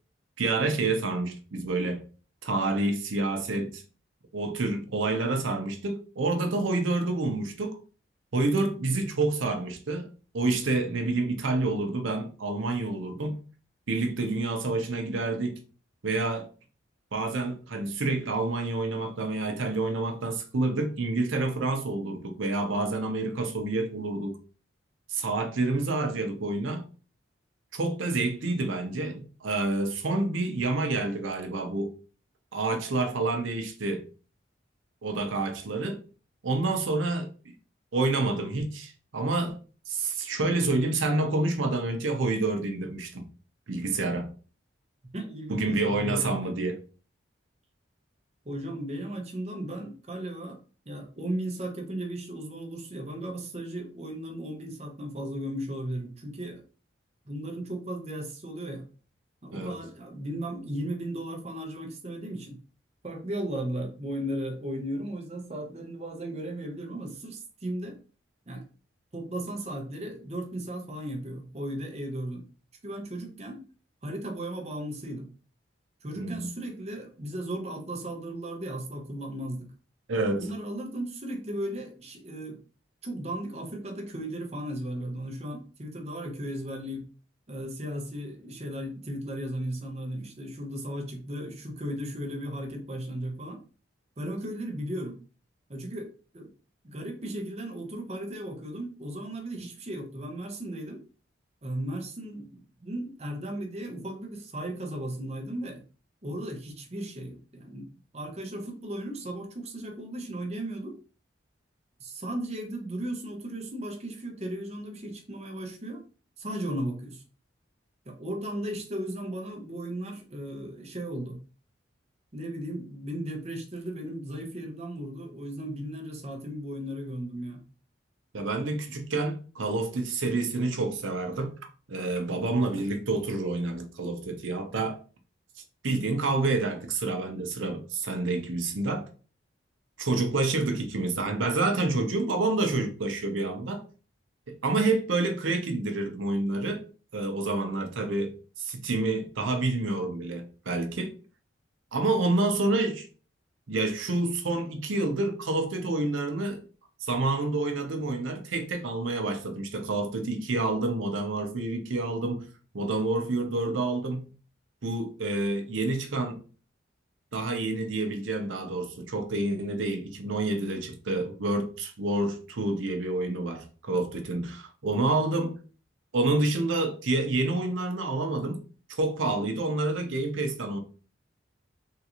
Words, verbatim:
Bir ara şeye sarmıştık biz böyle tarih, siyaset, o tür olaylara sarmıştık. Orada da Hoi dördü bulmuştuk. Hoi dört bizi çok sarmıştı. O işte ne bileyim İtalya olurdu, ben Almanya olurdum. Birlikte Dünya Savaşı'na girerdik veya bazen hani sürekli Almanya oynamaktan veya İtalya oynamaktan sıkılırdık. İngiltere, Fransa olurduk veya bazen Amerika, Sovyet olurduk. Saatlerimizi harcadık oyuna. Çok da zevkliydi bence. Ee, son bir yama geldi galiba bu. Ağaçlar falan değişti. Odak ağaçları. Ondan sonra oynamadım hiç. Ama şöyle söyleyeyim, seninle konuşmadan önce Hoi dört indirmiştim bilgisayara. İyi Bugün bir bakmışsın hocam. oynasam mı diye. Hocam benim açımdan ben galiba ya on bin saat yapınca bir işte uzman olursun ya, ben galiba strateji oyunlarını on bin saatten fazla görmüş olabilirim. Çünkü bunların çok fazla D L C'si oluyor ya. Ha, o Evet. kadar ya bilmem yirmi bin dolar falan harcamak istemediğim için farklı yollarla bu oyunları oynuyorum. O yüzden saatlerini bazen göremeyebilirim ama sırf Steam'de yani toplasan saatleri dört bin saat falan yapıyor oyda E dördün. Çünkü ben çocukken harita boyama bağımlısıydım. Çocukken Hmm. sürekli bize zorla atlas aldırırlardı ya, asla kullanmazdık. Evet. Bunları alırdım sürekli böyle ş- e, çok dandik Afrika'da köyleri falan ezberlerdim. Hani şu an Twitter'da var ya, köy ezberleyip e, siyasi şeyler, tweetler yazan insanların işte şurada savaş çıktı, şu köyde şöyle bir hareket başlanacak falan. Ben o köyleri biliyorum. Ya çünkü e, garip bir şekilde oturup haritaya bakıyordum. O zamanlar bir de hiçbir şey yoktu. Ben Mersin'deydim. E, Mersin'in Erdemli diye ufak bir sahil kasabasındaydım ve orada da hiçbir şey yoktu. Yani arkadaşlar futbol oynuyoruz. Sabah çok sıcak olduğu için oynayamıyordum. Sadece evde duruyorsun, oturuyorsun. Başka hiçbir şey yok. Televizyonda bir şey çıkmamaya başlıyor. Sadece ona bakıyorsun. Ya oradan da işte o yüzden bana bu oyunlar e, şey oldu. Ne bileyim, beni depreştirdi. Benim zayıf yerimden vurdu. O yüzden binlerce saatimi bu oyunlara gömdüm ya. Ya ben de küçükken Call of Duty serisini çok severdim. Ee, babamla birlikte oturur oynardık Call of Duty'yi. Hatta bildiğin kavga ederdik, sıra bende sıra sende gibisinden. Çocuklaşırdık ikimiz de. Hani ben zaten çocuğum, babam da çocuklaşıyor bir anda. E, Ama hep böyle crack indirirdim oyunları. E, o zamanlar tabii Steam'i daha bilmiyorum bile belki. Ama ondan sonra ya şu son iki yıldır Call of Duty oyunlarını, zamanında oynadığım oyunları tek tek almaya başladım. İşte Call of Duty ikiyi aldım, Modern Warfare ikiyi aldım, Modern Warfare dördü aldım. Bu e, yeni çıkan, daha yeni diyebileceğim daha doğrusu, çok da yeni değil, iki bin on yedide çıktı, World War iki diye bir oyunu var Call of Duty'nin. Onu aldım. Onun dışında diye, yeni oyunlarını alamadım. Çok pahalıydı. Onları da Game Pass'ten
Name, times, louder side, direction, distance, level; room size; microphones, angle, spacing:
voice 1, 0.4-2.0 2.4-3.8 4.3-7.8 8.3-10.1 10.3-13.4 13.9-15.6 16.0-16.5 17.1-24.4 25.1-26.8 27.7-32.0 32.5-34.1 35.0-36.0 36.4-37.3 37.9-39.6 39.9-43.3 43.7-44.3 45.5-46.8 59.5-59.7 76.2-76.5 80.1-80.5 128.3-131.6 131.9-135.0 135.8-139.1 140.0-143.8 144.5-146.8 147.1-151.1 151.9-153.1 153.7-156.6 157.0-162.4 162.7-164.3 164.8-166.4 167.3-175.5 176.1-178.6 178.9-180.8, right 2 dB, 80° right, 0.7 m, -28 dB
voice 2, 45.1-46.4 48.4-50.6 50.9-56.6 57.3-58.9 59.4-62.6 63.0-68.0 68.5-68.7 69.1-72.4 72.8-73.6 74.0-75.3 76.0-79.7 80.4-82.6 83.0-87.0 87.5-93.6 94.2-95.2 95.7-96.5 96.8-101.0 101.6-105.8 106.2-107.9 108.1-111.0 112.0-116.0 116.4-117.2 118.1-121.4 122.3-127.6, right 1 dB, 35° right, 0.7 m, -36 dB
3.7 x 2.4 x 2.9 m
head